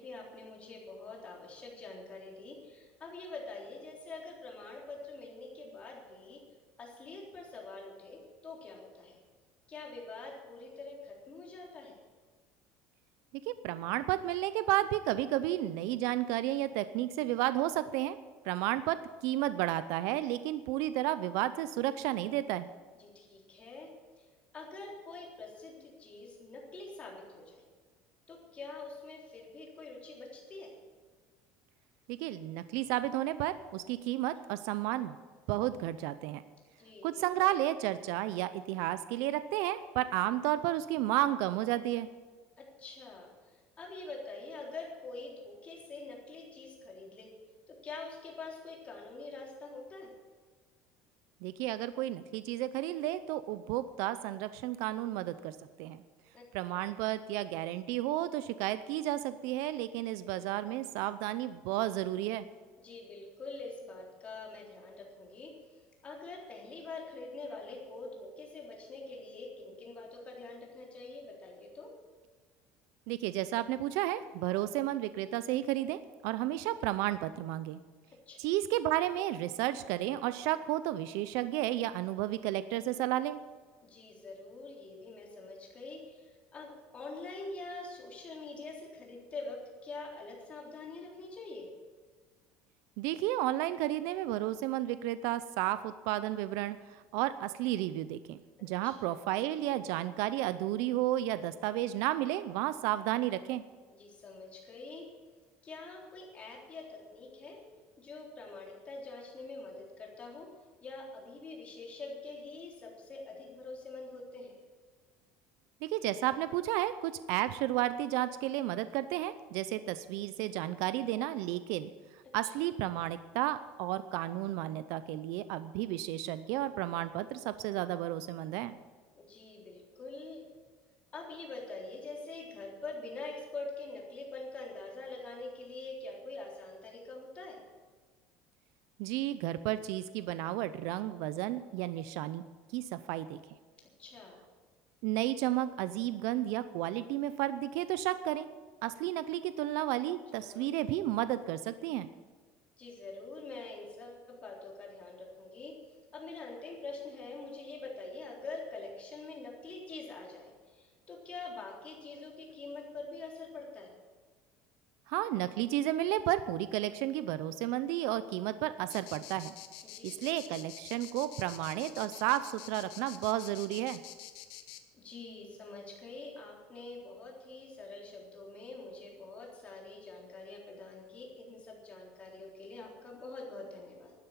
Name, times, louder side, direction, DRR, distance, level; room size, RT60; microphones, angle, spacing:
voice 1, 0.0-6.4 6.8-9.2 9.7-12.0 18.7-18.8 23.0-23.9 24.2-24.3 24.5-27.6 28.3-30.7 34.9-35.0 36.8-37.5 42.6-47.3 47.7-50.1 56.3-56.9 62.8-71.9 78.3-78.4 83.8-91.7 98.8-99.2 99.6-99.8 103.9-105.1 105.6-107.6 108.0-110.5 110.8-114.6 122.4-122.5 129.1-130.4 131.1-137.6 143.8-144.4 150.4-150.7 152.8-155.8 156.1-163.9 169.8-170.6 174.9-184.1, left 3 dB, 25° left, -1 dB, 3.7 m, -45 dB
voice 2, 13.5-18.2 18.4-22.7 32.1-35.2 35.5-36.4 37.0-42.1 51.4-56.0 56.5-62.5 73.1-77.8 78.4-83.4 93.0-103.6 115.8-121.9 122.3-128.8 139.0-142.4 142.7-143.4 145.0-148.5 148.8-152.1 165.1-169.5 170.0-174.0, right 14 dB, 75° right, 14 dB, 0.6 m, -32 dB
sound 1, 168.9-174.8, left 14 dB, 85° left, 1.2 m, -47 dB
12.5 x 9.6 x 8.7 m, 1.5 s
cardioid pair, 150°, 5 cm